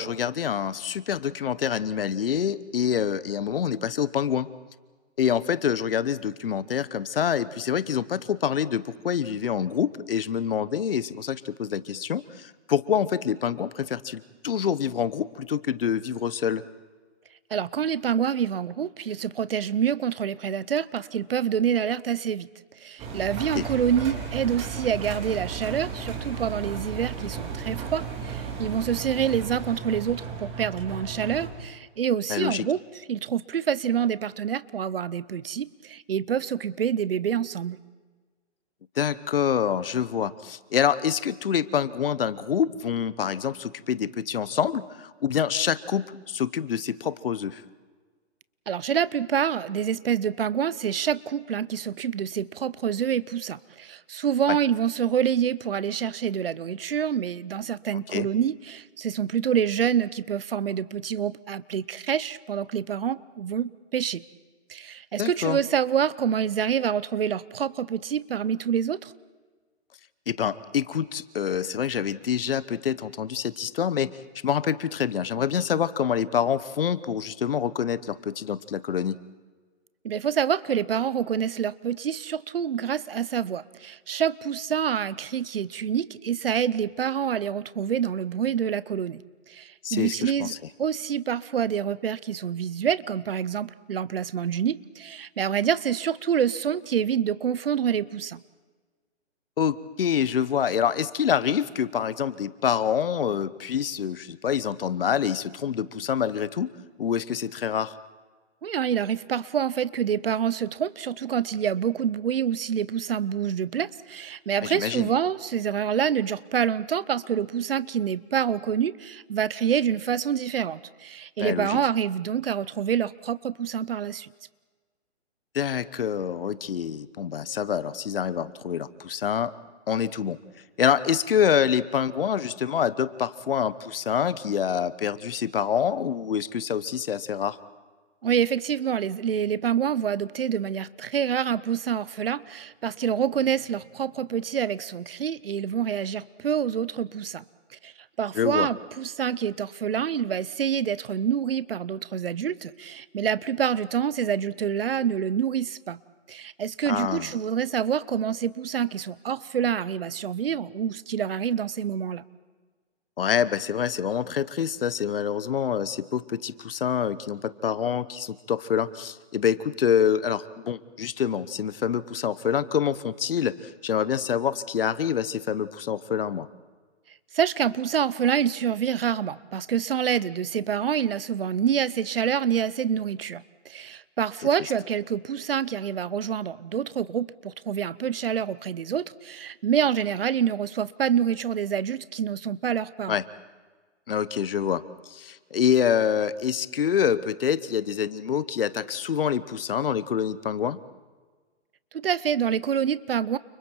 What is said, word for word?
Je regardais un super documentaire animalier et, heu et à un moment, on est passé aux pingouins et en fait, heu, je regardais ce documentaire comme ça et puis c'est vrai qu'ils ont pas trop parlé de pourquoi ils vivaient en groupe et je me demandais et c'est pour ça que je te pose la question, pourquoi en fait les pingouins préfèrent-ils toujours vivre en groupe plutôt que de vivre seuls? Alors, quand les pingouins vivent en groupe, ils se protègent mieux contre les prédateurs parce qu'ils peuvent donner l'alerte assez vite. La vie en OK. colonie aide aussi à garder la chaleur, surtout pendant les hivers qui sont très froids. Ils vont se serrer les uns contre les autres pour perdre moins de chaleur. Et Bah, aussi, en logique. groupe, ils trouvent plus facilement des partenaires pour avoir des petits et ils peuvent s'occuper des bébés ensemble. D'accord, je vois et alors est-ce que tous les pingouins d'un groupe vont, par exemple, s'occuper des petits ensemble ou bien chaque couple s'occupe de ses propres œufs? Alors, chez la plupart des espèces de pingouins, c'est chaque couple hein, qui s'occupe de ses propres œufs et poussins. Souvent, Ouais, ils vont se relayer pour aller chercher de la nourriture, mais dans certaines OK. colonies, ce sont plutôt les jeunes qui peuvent former de petits groupes appelés crèches pendant que les parents vont pêcher. Est-ce que tu veux D'accord. savoir comment ils arrivent à retrouver leurs propres petits parmi tous les autres? Eh ben, écoute, heu, c'est vrai que j'avais déjà peut-être entendu cette histoire, mais je me rappelle plus très bien. J'aimerais bien savoir comment les parents font pour justement reconnaître leurs petits dans toute la colonie. Eh bien, il faut savoir que les parents reconnaissent leurs petits surtout grâce à sa voix. Chaque poussin a un cri qui est unique et ça aide les parents à les retrouver dans le bruit de la colonie. Il C'est ce que je utilise pensais. aussi parfois des repères qui sont visuels, comme par exemple l'emplacement du nid. Mais à vrai dire, c'est surtout le son qui évite de confondre les poussins. OK, je vois et alors est-ce qu'il arrive que, par exemple, des parents, heu, puissent, heu, je sais pas, ils entendent mal et ils se trompent de poussin malgré tout? Ou est-ce que c'est très rare? Oui, hein, il arrive parfois en fait que des parents se trompent, surtout quand il y a beaucoup de bruit ou si les poussins bougent de place. Mais Bah, après, j'imagine. souvent, ces erreurs-là ne durent pas longtemps parce que le poussin qui n'est pas reconnu va crier d'une façon différente. Et les Ouais, parents logique. arrivent donc à retrouver leur propre poussin par la suite. D'accord, OK. Bon, bah, ça va alors s'ils arrivent à retrouver leur poussin, on est tout bon. Et alors, est-ce que, heu, les pingouins justement adoptent parfois un poussin qui a perdu ses parents ou est-ce que ça aussi c'est assez rare? Oui, effectivement, les, les- les pingouins vont adopter de manière très rare un poussin orphelin parce qu'ils reconnaissent leur propre petit avec son cri et ils vont réagir peu aux autres poussins. Je Parfois, un vois. poussin qui est orphelin, il va essayer d'être nourri par d'autres adultes, mais la plupart du temps, ces adultes-là ne le nourrissent pas. Est-ce que du coup, tu Ah. voudrais savoir comment ces poussins qui sont orphelins arrivent à survivre ou ce qui leur arrive dans ces moments-là? Ouais, bah, c'est vrai, c'est vraiment très triste là, c'est malheureusement, heu, ces pauvres petits poussins, heu, qui n'ont pas de parents, qui sont tout orphelins. Et ben écoute, heu, alors bon, justement, ces me fameux poussins orphelins, comment font-ils? J'aimerais bien savoir ce qui arrive à ces fameux poussins orphelins, moi. Sache qu'un poussin orphelin, il survit rarement, parce que sans l'aide de ses parents, il n'a souvent ni assez de chaleur ni assez de nourriture. C'est Parfois, tu as triste. quelques poussins qui arrivent à rejoindre d'autres groupes pour trouver un peu de chaleur auprès des autres, mais en général, ils ne reçoivent pas de nourriture des adultes qui ne sont pas leurs parents. Ouais. Ah, OK, je vois. Et heu, est-ce que, heu, peut-être il y a des animaux qui attaquent souvent les poussins dans les colonies de pingouins? Tout à fait, dans les colonies de pingouins,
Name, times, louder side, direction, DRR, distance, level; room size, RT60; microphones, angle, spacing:
voice 1, 0.0-4.5 5.2-16.6 23.5-23.6 32.3-32.7 39.0-47.6 54.5-54.6 58.1-58.3 65.2-65.6 70.3-74.1 74.4-79.1 89.8-90.6 99.6-106.7 107.0-107.9 114.6-115.1 121.4-121.8 125.5-129.5 129.9-130.4 130.8-137.6 148.3-148.7 156.9-157.3 163.2-176.5 193.1-193.2 194.1-200.8, left 8 dB, 55° left, 17 dB, 1.0 m, -26 dB
voice 2, 17.5-22.5 22.8-32.8 33.1-37.8 48.7-64.2 64.7-69.1 80.0-90.5 90.8-98.4 108.6-124.3 138.2-147.4 147.8-147.9 148.2-156.0 156.3-162.2 177.3-193.2 201.9-203.4, right 8 dB, 55° right, 19 dB, 0.8 m, -27 dB
Engine, 23.0-31.5, right 5 dB, 15° right, 3.4 m, -35 dB
30.0 x 29.5 x 4.5 m, 1.4 s
hypercardioid pair, 150°, 35 cm